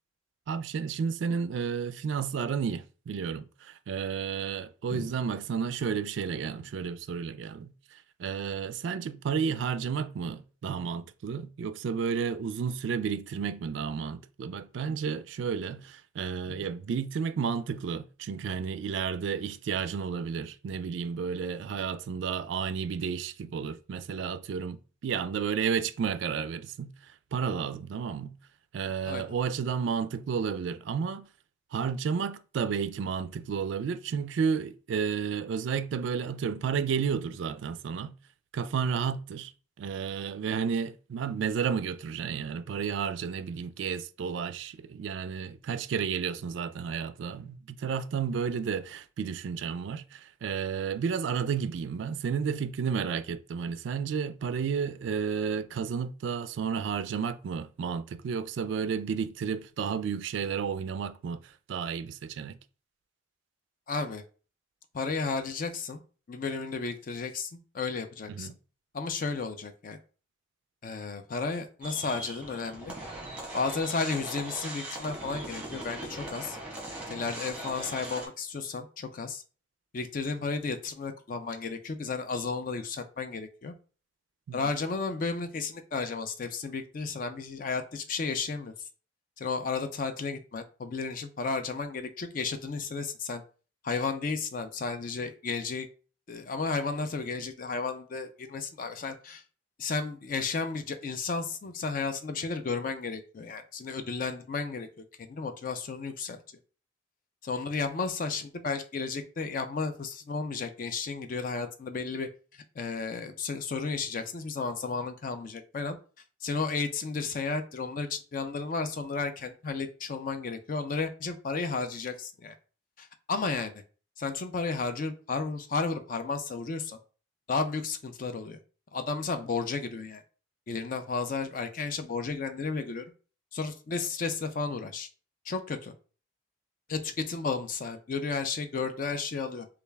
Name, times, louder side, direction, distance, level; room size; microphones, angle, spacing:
voice 1, 0.5-28.4 28.7-31.3 31.7-38.1 38.5-39.5 39.8-62.6 68.3-68.5 84.5-84.6, right 6 dB, 70° right, 0.3 m, -32 dB
voice 2, 63.9-64.2 64.9-66.0 66.3-68.5 68.9-70.0 70.8-72.9 73.5-76.6 77.1-79.4 79.9-83.7 84.5-88.7 89.4-93.4 93.8-95.9 96.3-99.4 99.8-106.4 107.4-112.3 112.8-116.0 116.4-122.5 123.0-123.7 124.2-127.0 127.5-128.6 128.9-130.2 130.7-133.1 133.5-135.1 135.5-135.9 136.9-139.7, left 4 dB, 45° left, 0.4 m, -33 dB
sound 1, 71.8-78.3, right 1 dB, 10° right, 1.0 m, -40 dB
3.3 x 2.3 x 3.3 m
head